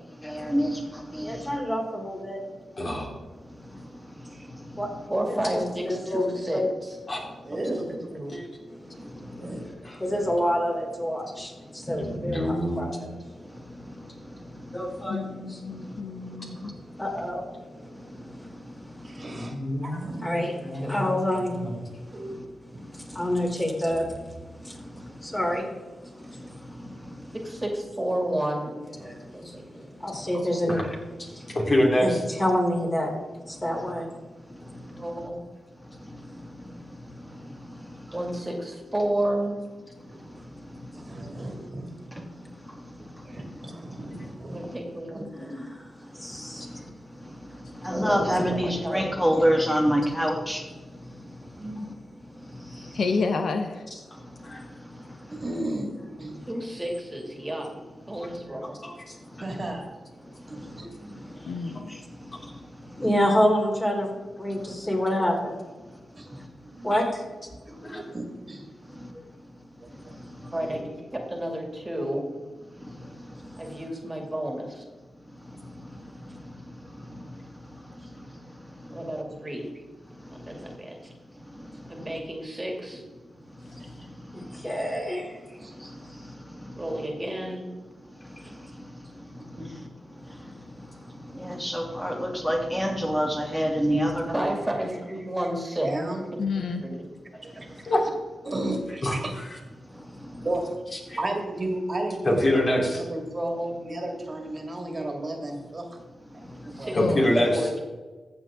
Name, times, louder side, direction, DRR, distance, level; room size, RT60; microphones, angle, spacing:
voice 1, 0.2-1.5 3.7-3.8 4.2-4.8 8.9-9.7 13.5-14.7 15.8-15.9 16.6-16.7 18.1-18.7 19.0-19.5 22.1-22.2 22.9-23.2 24.6-25.1 26.2-27.4 31.4-31.5 34.5-35.2 36.0-38.2 40.3-41.3 42.1-42.2 42.6-44.3 44.6-44.7 46.2-51.0 51.4-51.7 52.3-53.0 54.4-55.4 59.3-59.6 60.4-61.8 62.2-62.9 66.3-66.5 68.9-69.1 70.3-70.8 72.8-73.7 75.4-79.0 80.1-80.8 81.5-81.9 83.6-84.6 85.7-86.8 88.2-89.9 90.3-94.5 99.9-100.5 106.4-106.8, equal, ahead, 1 dB, 2.5 m, -32 dB
voice 2, 1.2-2.4 3.0-3.1 3.7-3.8 4.2-4.9 5.3-6.7 7.2-7.6 8.7-19.5 20.1-21.6 21.8-22.4 22.7-25.7 25.9-27.4 29.0-29.6 29.9-30.9 31.3-31.6 32.0-34.1 41.6-41.7 45.3-47.6 51.1-53.0 54.3-54.6 55.1-55.3 56.3-56.4 58.5-59.6 60.2-62.5 62.8-65.6 66.8-67.2 84.3-86.3 88.3-88.6 89.5-91.6 100.0-100.4 106.5-106.7, equal, 20° left, 0 dB, 3.3 m, -31 dB
voice 3, 2.8-3.1 7.1-7.2 8.3-8.5 9.8-10.0 11.9-13.0 19.3-21.9 30.7-30.8 31.5-32.2 53.9-54.0 54.4-54.6 58.8-59.2 66.9-67.0 67.8-68.1 96.9-97.0 97.9-98.0 98.9-99.6 100.9-101.2 102.2-103.0 107.0-107.7, left 1 dB, 45° left, -2 dB, 3.6 m, -26 dB
voice 4, 5.1-6.6 7.7-7.8 8.1-8.3 20.4-20.5 20.8-21.0 27.3-28.7 29.0-29.9 31.3-31.4 35.0-35.4 38.1-39.6 44.5-45.5 47.9-49.5 52.7-52.9 56.5-57.7 58.1-58.8 70.5-72.2 73.6-74.8 78.9-79.7 80.5-81.0 81.9-83.0 86.8-87.7 94.3-96.4 96.8-97.0 103.3-103.8 106.7-107.8, right 1 dB, 20° right, 1 dB, 2.5 m, -31 dB
voice 5, 7.4-7.8 9.4-9.6 19.0-19.5 19.8-20.2 22.1-22.3 31.4-31.5 40.1-40.2 41.0-41.9 42.2-42.3 43.3-44.7 45.1-45.2 49.3-49.5 51.6-51.8 55.3-55.9 56.2-56.4 59.4-59.9 60.5-61.1 63.0-63.1 66.2-66.3 66.7-66.9 67.7-68.6 69.8-69.9 85.6-85.7 89.6-89.7 95.8-96.2 97.4-97.9 98.5-99.3 100.4-100.7 101.2-102.4 102.9-103.2 103.9-105.9 106.8-106.9, right 1 dB, 40° right, 2 dB, 2.1 m, -33 dB
voice 6, 15.1-16.7 52.9-53.8 61.4-62.0 96.4-96.8 106.9-107.2, left 4 dB, 75° left, 7 dB, 0.8 m, -29 dB
14.5 x 7.9 x 3.7 m, 1.3 s
cardioid pair, 60°, 0 cm